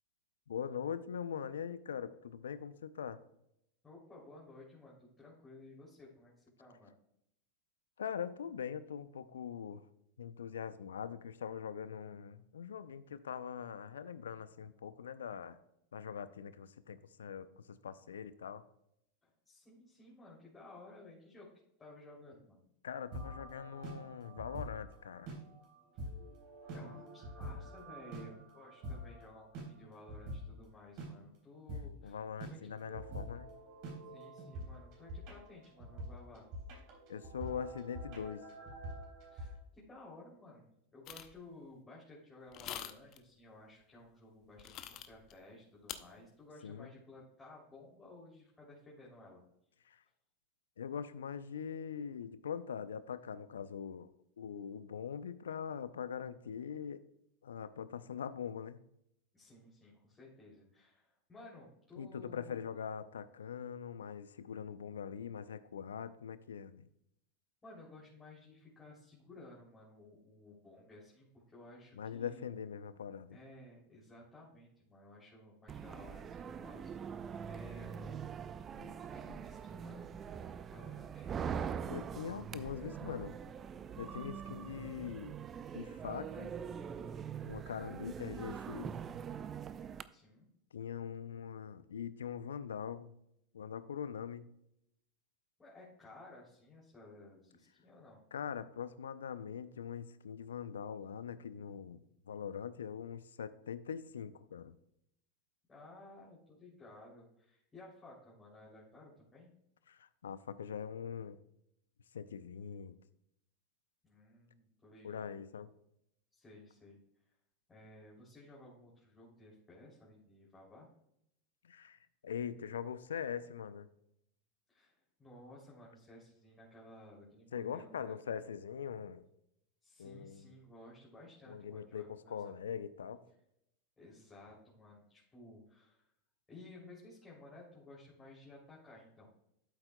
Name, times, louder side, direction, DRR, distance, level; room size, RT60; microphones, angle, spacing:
voice 1, 0.5-3.2 8.0-9.8 10.2-15.6 15.9-18.6 22.8-25.3 32.0-33.5 37.1-38.4 46.6-46.9 49.9-50.0 50.8-54.1 54.4-57.0 57.4-58.8 62.0-66.9 71.9-73.4 81.5-81.6 81.9-83.3 84.0-85.4 85.7-86.5 87.4-89.0 90.7-93.1 93.5-94.5 98.3-104.8 109.9-111.4 112.1-113.0 115.0-115.7 121.6-123.9 127.5-129.2 130.0-130.5 131.5-133.2, left 7 dB, 80° left, 15 dB, 0.5 m, -42 dB
voice 2, 3.8-6.9 19.2-21.5 21.8-22.6 25.9-26.1 26.7-32.2 32.5-32.6 34.1-36.5 39.3-40.7 40.9-49.4 59.3-62.6 67.6-72.5 73.3-77.1 77.5-78.1 78.8-81.3 90.1-90.5 95.6-98.2 105.7-109.5 114.0-115.3 116.3-117.0 117.7-120.9 124.7-128.1 129.8-132.5 134.0-136.1 136.5-139.3, left 2 dB, 20° left, -5 dB, 3.0 m, -56 dB
sound 1, 23.1-30.4 31.0-31.1 31.7-31.8 32.4-39.5, equal, 50° right, 3.6 m, -46 dB
sound 2, 41.1-41.4 42.5-43.2 44.6-45.3 45.9-46.0, left 11 dB, 45° left, 0.7 m, -44 dB
sound 3, 75.7-90.0, right 7 dB, 30° right, 0.5 m, -43 dB
12.5 x 7.9 x 2.3 m, 0.77 s
hypercardioid pair, 90°, 0 cm